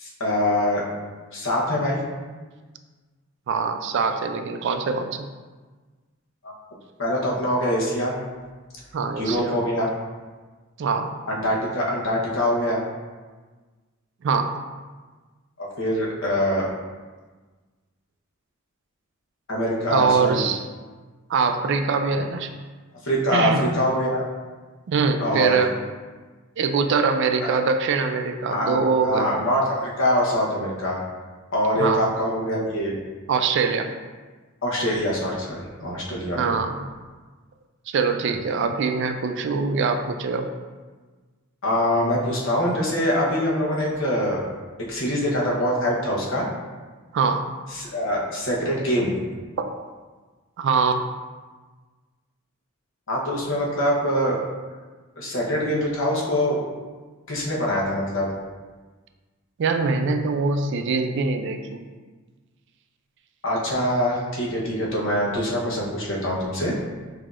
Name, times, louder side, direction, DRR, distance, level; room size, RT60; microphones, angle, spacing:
voice 1, 0.0-0.8 1.3-2.0 6.4-6.5 7.0-8.1 9.2-9.9 11.3-12.8 15.6-16.7 19.5-20.5 22.1-22.3 23.0-24.2 25.2-25.6 28.5-28.8 29.0-31.0 31.5-33.0 34.6-36.5 41.6-44.4 44.9-46.5 47.7-49.1 53.1-54.4 55.1-56.6 57.3-58.3 63.4-66.8, equal, 65° left, -4 dB, 0.9 m, -24 dB
voice 2, 3.5-5.3 8.9-9.6 10.8-11.1 14.2-14.5 19.9-20.7 21.3-22.5 23.3-23.7 24.9-25.7 26.6-29.3 31.8-32.0 33.3-33.9 36.3-36.9 37.9-40.5 47.1-47.4 49.6-49.7 50.6-50.9 59.6-61.8, right 5 dB, 60° right, 6 dB, 0.3 m, -23 dB
5.9 x 2.7 x 2.4 m, 1.4 s
head